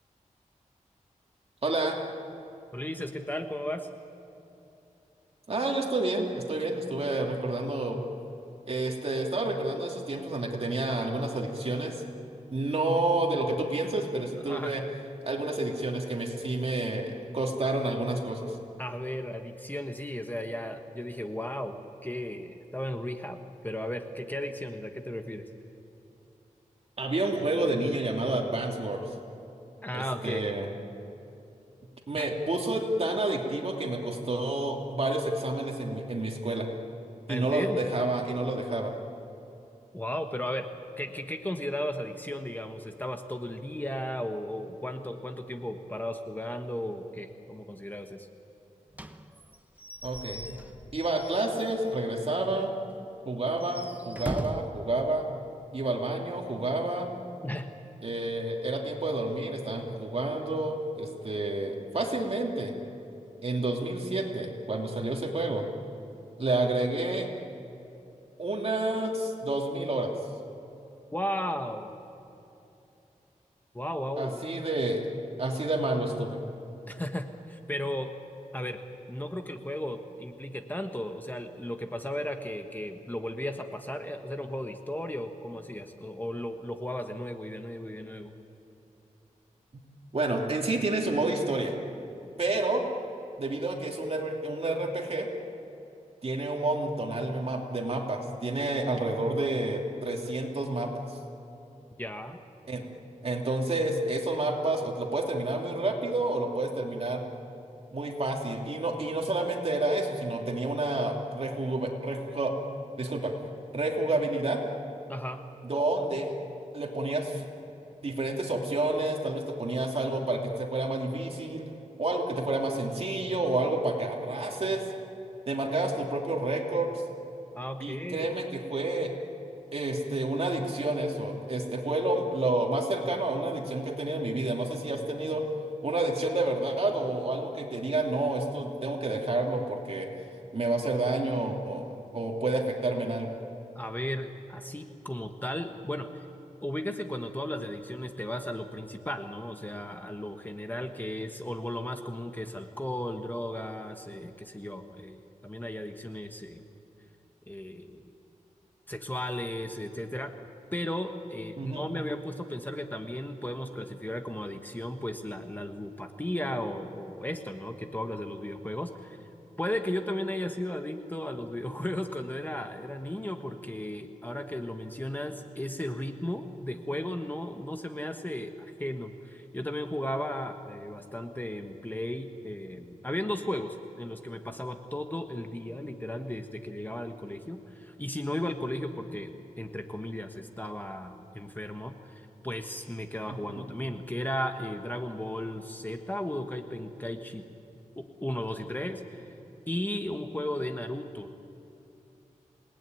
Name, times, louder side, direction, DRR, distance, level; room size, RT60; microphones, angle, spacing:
voice 1, 1.6-2.0 5.5-8.0 8.7-12.1 12.5-14.8 15.2-18.6 27.0-29.0 29.9-30.7 32.1-36.7 37.3-38.9 50.0-50.4 50.9-52.7 53.3-55.2 55.7-57.1 58.0-62.7 63.4-65.7 66.4-67.3 68.4-70.1 74.2-75.1 75.4-76.4 89.7-89.8 90.1-91.7 92.4-92.9 93.4-95.3 96.2-100.9 102.7-102.9 103.2-107.2 107.9-112.5 113.0-113.3 113.7-114.6 115.6-117.5 118.0-121.6 122.0-124.9 125.5-127.0 127.8-129.1 129.7-135.5 135.8-140.1 140.5-143.3 161.6-161.9, right 2 dB, 50° right, 1 dB, 2.8 m, -29 dB
voice 2, 2.7-3.9 14.4-14.8 18.8-21.8 22.0-25.4 29.8-30.6 32.2-32.3 37.3-37.9 39.9-40.7 41.0-48.3 57.4-57.7 71.1-71.9 73.7-74.4 76.9-78.1 78.5-78.8 79.1-88.3 102.0-102.4 115.1-115.4 127.5-128.3 143.7-146.2 146.6-156.6 157.5-158.1 158.9-160.3 160.7-169.3 169.6-189.3 189.6-197.4 198.0-199.2 199.7-201.3, left 1 dB, 15° left, 5 dB, 1.3 m, -35 dB
Slam / Squeak / Wood, 48.9-52.1 52.5-52.6 52.9-53.0 53.5-54.8, right 1 dB, 10° right, 1.0 m, -39 dB
27.5 x 19.0 x 9.3 m, 2.8 s
wide cardioid pair, 115°, 13 cm